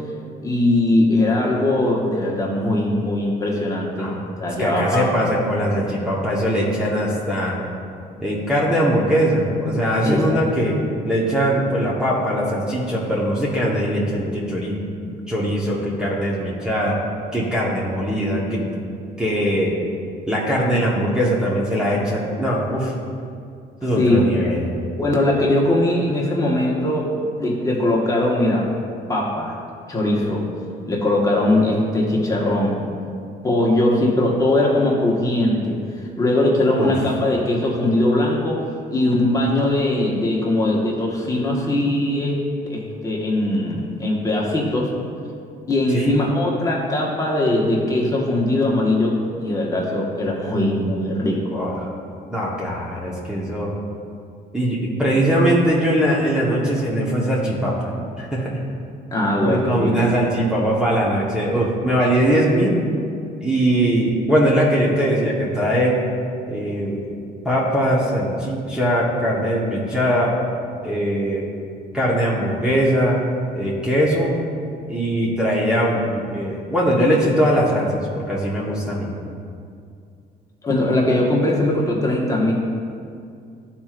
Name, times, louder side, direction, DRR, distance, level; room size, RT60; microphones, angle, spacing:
voice 1, 0.4-5.3 10.0-10.4 23.8-24.2 25.0-28.7 29.1-29.6 29.9-30.4 30.8-32.9 33.4-44.9 45.7-51.6 59.1-60.1 80.6-82.5, left 1 dB, 20° left, -3 dB, 1.3 m, -20 dB
voice 2, 4.6-7.6 8.2-10.7 11.0-14.8 15.3-17.0 17.3-18.6 19.2-19.8 20.3-22.9 23.8-24.6 36.8-36.9 45.9-46.1 51.5-51.9 52.3-53.7 54.5-58.5 59.4-62.8 63.4-66.0 66.5-67.0 67.4-70.3 70.8-71.5 71.9-73.2 73.5-74.3 74.9-79.1, equal, 5° right, -5 dB, 1.1 m, -21 dB
12.0 x 4.4 x 2.5 m, 2.4 s
cardioid pair, 110°, 17 cm